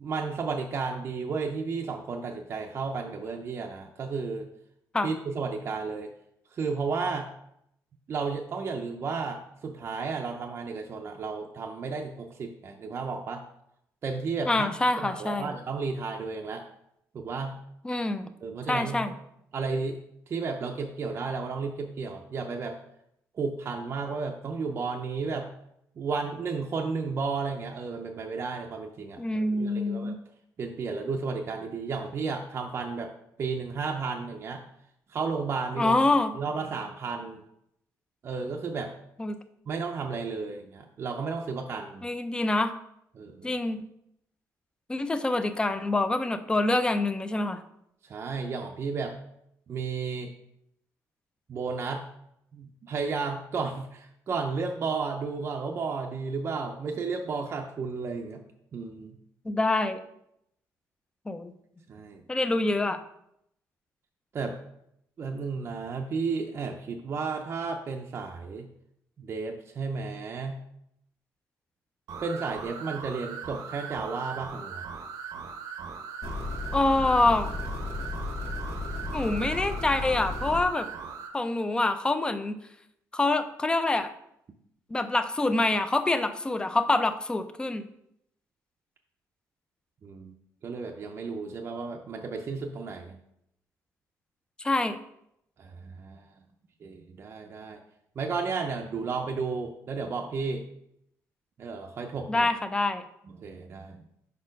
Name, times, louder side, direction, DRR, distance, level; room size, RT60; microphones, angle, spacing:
voice 1, 0.0-4.5 5.0-6.1 6.5-7.3 8.1-13.4 14.0-14.7 15.0-16.6 17.1-17.6 18.4-19.1 19.5-20.0 20.3-22.8 23.3-25.5 26.0-30.1 30.6-33.1 33.4-34.6 35.1-36.0 36.4-37.4 38.2-38.9 39.7-42.1 43.1-43.5 48.1-49.2 49.7-50.3 51.5-52.1 52.5-58.4 58.7-59.2 61.9-62.3 64.3-64.6 65.2-68.7 69.2-70.6 72.2-74.8 90.0-90.4 90.6-93.2 95.6-96.2 96.8-97.8 98.2-100.6 101.6-102.5 103.3-104.1, right 4 dB, 40° right, 2 dB, 0.5 m, -33 dB
voice 2, 14.5-15.5 17.8-18.3 18.7-19.1 29.2-30.2 35.8-36.3 39.2-39.4 42.0-42.7 43.4-43.8 44.9-47.6 59.4-60.0 61.3-61.5 62.3-63.0 76.7-77.5 79.1-80.9 81.3-82.6 83.1-84.1 84.9-87.9 94.6-95.0 102.3-103.0, left 2 dB, 15° left, 10 dB, 0.4 m, -26 dB
sound 1, 72.1-81.3, right 6 dB, 90° right, 0.7 m, -40 dB
sound 2, 76.2-80.6, left 3 dB, 70° left, 1.7 m, -34 dB
5.2 x 4.3 x 5.2 m, 0.77 s
cardioid pair, 140°, 6 cm